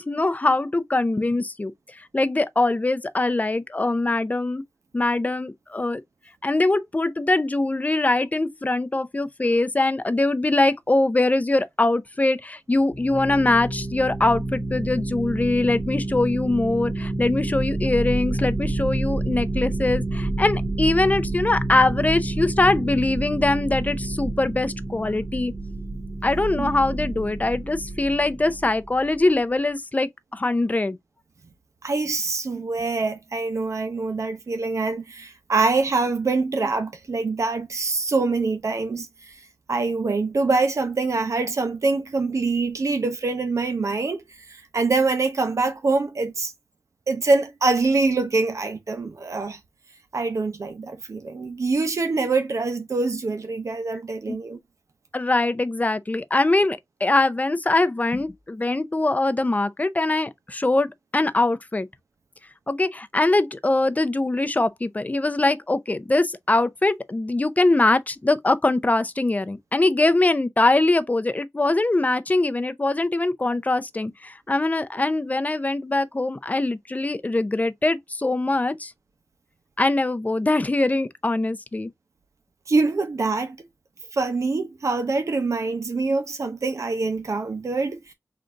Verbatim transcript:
know how to convince you. Like they always are like, uh, madam, madam, uh, and they would put the jewelry right in front of your face, and they would be like, oh, where is your outfit? You you want to match your outfit with your jewelry? Let me show you more. Let me show you earrings. Let me show you necklaces. And even it's, you know average, you start believing them that it's super best quality. I don't know how they do it. I just feel like the psychology level is like one hundred. I swear, I know, I know that feeling, and I have been trapped like that so many times. I went to buy something, I had something completely different in my mind, and then when I come back home, it's it's an ugly looking item. Ugh, I don't like that feeling. You should never trust those jewelry guys, I'm telling you. Right, exactly. I mean, I, once I went went to uh, the market and I showed an outfit. Okay, and the uh, the jewelry shopkeeper, he was like, okay, this outfit, you can match the a contrasting earring, and he gave me entirely opposite. It wasn't matching, even it wasn't even contrasting. I mean, uh, and when I went back home, I literally regretted so much. I never wore that earring, honestly. You know that funny how that reminds me of something I encountered.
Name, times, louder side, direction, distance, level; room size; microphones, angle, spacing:
voice 1, 0.0-1.7 2.1-4.6 4.9-6.0 6.4-25.5 26.2-31.0 54.3-54.4 55.1-61.9 62.7-78.9 79.8-81.9, left 2 dB, 30° left, 0.6 m, -22 dB
sound 1, 12.9-29.2, right 2 dB, 25° right, 1.6 m, -29 dB
voice 2, 31.8-39.3 39.7-44.2 44.5-46.5 47.1-49.6 50.1-54.6 82.7-83.6 84.1-88.1, right 3 dB, 70° right, 0.8 m, -24 dB
3.9 x 2.5 x 4.4 m
wide cardioid pair, 75°, 5 cm